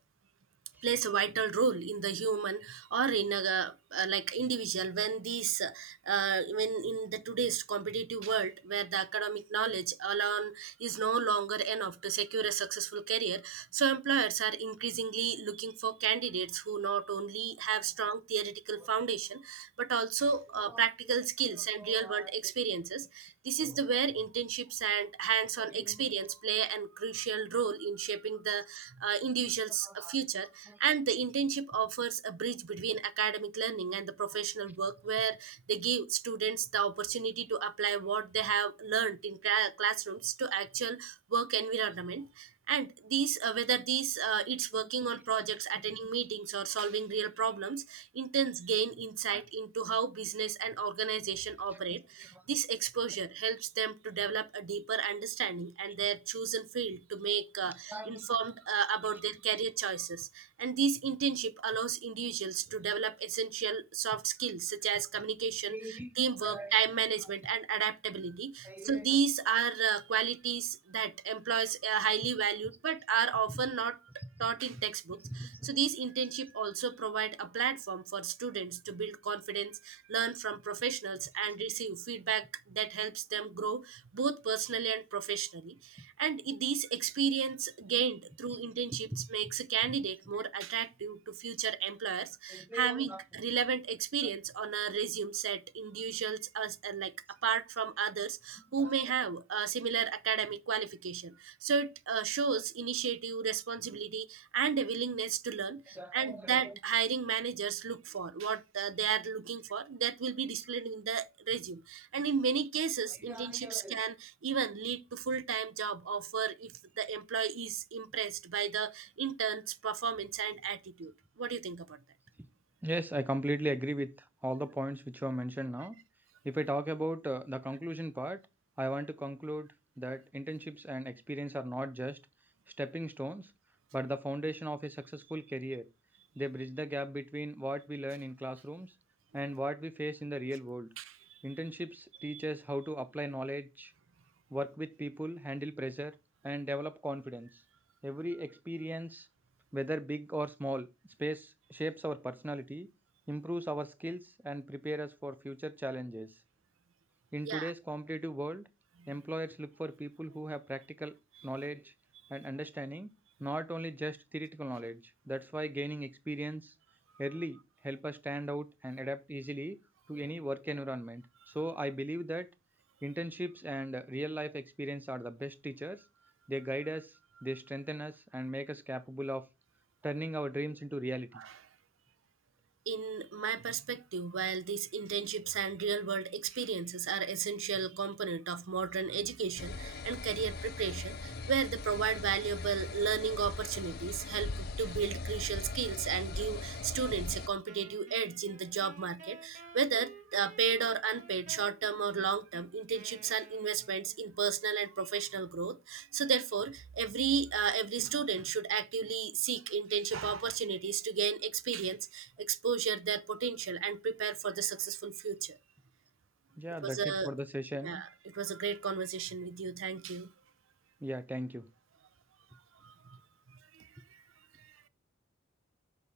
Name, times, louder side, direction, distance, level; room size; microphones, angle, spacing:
voice 1, 0.8-74.0 74.4-97.1 97.4-116.7 117.0-122.0 141.0-141.1 142.3-142.4 157.4-157.7 159.0-159.2 181.3-181.5 182.9-215.6 216.8-217.3 217.8-220.3 222.8-223.2, right 7 dB, 80° right, 0.6 m, -33 dB
voice 2, 21.8-22.3 25.8-26.0 30.0-30.2 30.7-30.8 45.4-45.5 49.3-49.4 51.7-51.8 57.9-58.3 65.7-66.1 66.4-66.7 68.6-69.1 75.4-75.7 92.5-93.2 105.9-106.7 113.2-114.0 122.8-124.1 124.4-125.9 126.4-128.4 128.8-129.7 130.0-132.2 132.8-133.5 133.9-135.9 136.4-138.9 139.3-140.9 141.4-143.9 144.5-146.1 146.4-147.6 148.0-149.3 149.7-150.9 151.2-152.9 153.3-156.3 157.3-158.6 159.1-161.1 161.4-161.9 162.3-163.1 163.4-165.0 165.3-166.7 167.2-169.8 170.1-172.5 173.0-176.0 176.5-177.1 177.4-179.4 180.0-181.3 216.6-218.0 221.0-221.7, right 1 dB, 10° right, 0.5 m, -38 dB
sound 1, 189.6-197.5, left 3 dB, 50° left, 0.7 m, -40 dB
Wind instrument woodwind instrument, 197.7-204.2, right 4 dB, 40° right, 1.5 m, -53 dB
6.6 x 5.2 x 4.1 m
head